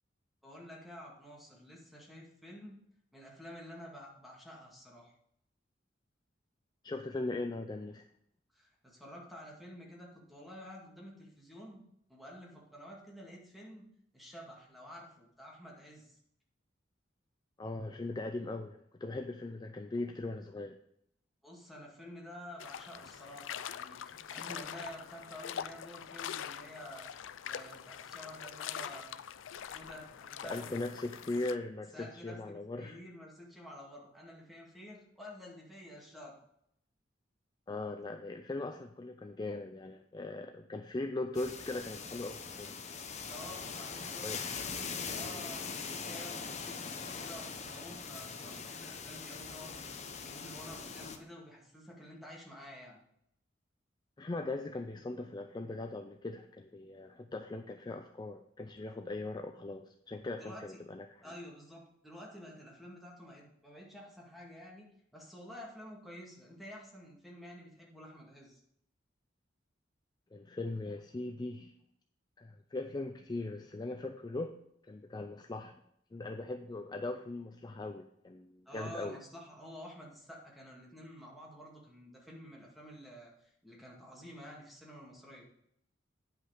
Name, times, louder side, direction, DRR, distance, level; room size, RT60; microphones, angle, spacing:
voice 1, 0.4-2.8 3.1-5.1 8.5-11.8 12.1-13.9 14.1-16.2 21.4-27.1 27.4-29.1 29.7-30.8 31.9-32.4 32.8-36.3 43.3-53.0 60.4-60.8 61.2-68.6 78.7-85.5, equal, ahead, -3 dB, 2.1 m, -50 dB
voice 2, 6.8-8.0 17.6-20.8 30.4-33.0 37.7-42.7 44.2-44.4 54.2-61.3 70.3-71.7 72.4-75.8 76.1-79.2, left 2 dB, 20° left, 6 dB, 0.4 m, -39 dB
sound 1, 22.6-31.6, left 9 dB, 85° left, 0.4 m, -44 dB
sound 2, 41.3-51.2, left 5 dB, 35° left, 0.9 m, -42 dB
9.8 x 5.7 x 5.0 m, 0.74 s
head